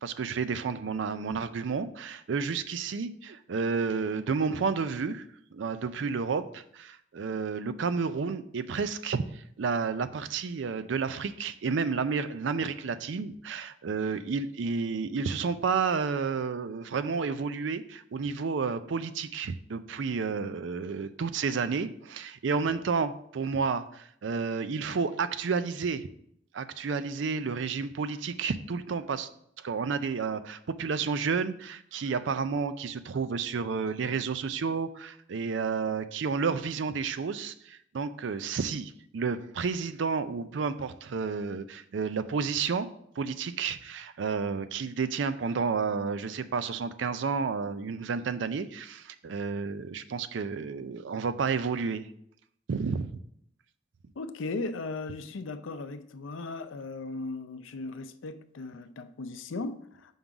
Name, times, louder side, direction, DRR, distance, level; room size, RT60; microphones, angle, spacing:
voice 1, 0.0-5.3 5.5-26.1 26.5-29.3 29.6-52.1 52.7-53.1, right 5 dB, 65° right, 12 dB, 0.4 m, -31 dB
voice 2, 54.2-60.1, left 3 dB, 80° left, 10 dB, 0.5 m, -37 dB
5.4 x 3.7 x 5.9 m, 0.70 s
head